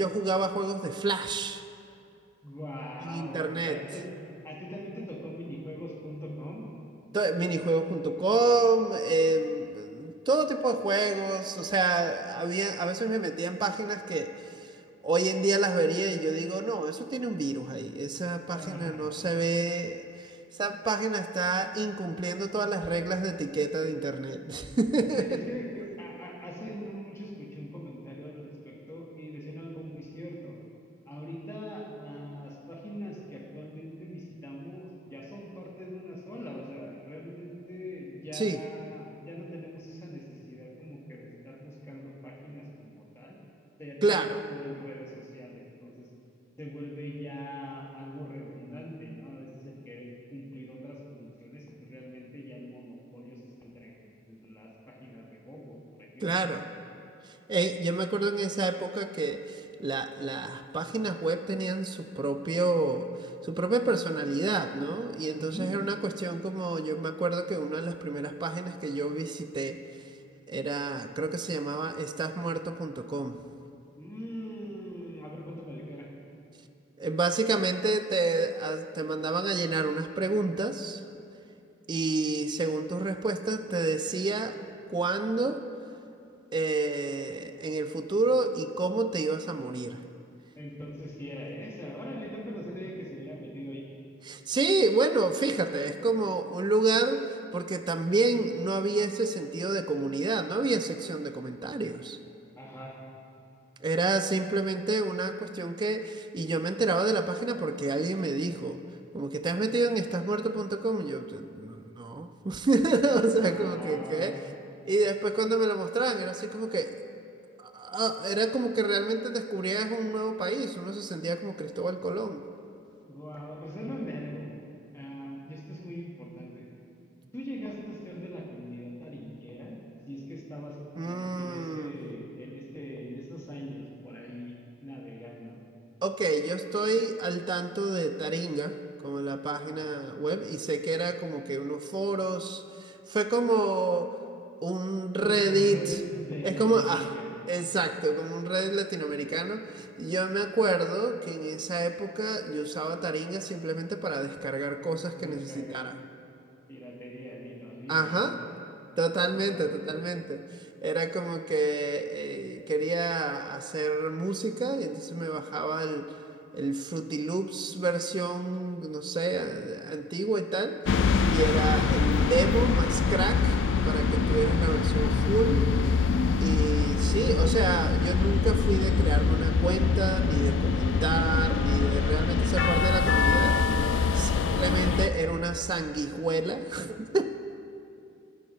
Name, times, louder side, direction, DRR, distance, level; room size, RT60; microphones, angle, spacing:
voice 1, 0.0-1.6 3.0-3.8 7.1-14.3 15.0-20.3 20.6-25.2 38.3-38.6 44.0-44.4 56.2-56.6 57.5-69.8 70.5-73.4 77.0-81.0 81.9-84.6 84.9-85.6 86.5-90.0 94.3-97.2 97.5-102.2 103.8-108.8 109.1-114.4 114.8-117.0 117.6-122.4 131.0-131.9 136.0-138.7 139.0-144.1 144.6-146.0 146.4-147.1 147.5-155.9 157.9-158.3 159.0-160.4 160.8-166.1 166.5-175.6 176.4-183.6 184.1-187.3, right 3 dB, 25° right, 10 dB, 0.3 m, -29 dB
voice 2, 2.4-4.1 4.4-6.7 18.5-19.2 25.0-30.6 31.1-43.4 43.8-46.1 46.6-56.5 65.4-65.7 74.0-76.1 90.6-93.8 102.6-103.0 113.3-114.4 123.0-124.5 124.9-126.7 127.3-130.8 131.0-135.6 139.5-139.9 145.1-147.3 155.2-155.8 156.7-158.5 159.1-159.9 174.2-175.1, equal, 15° left, -2 dB, 1.3 m, -42 dB
sound 1, 170.9-185.1, left 5 dB, 85° left, 0.4 m, -24 dB
12.0 x 9.5 x 3.1 m, 2.6 s
head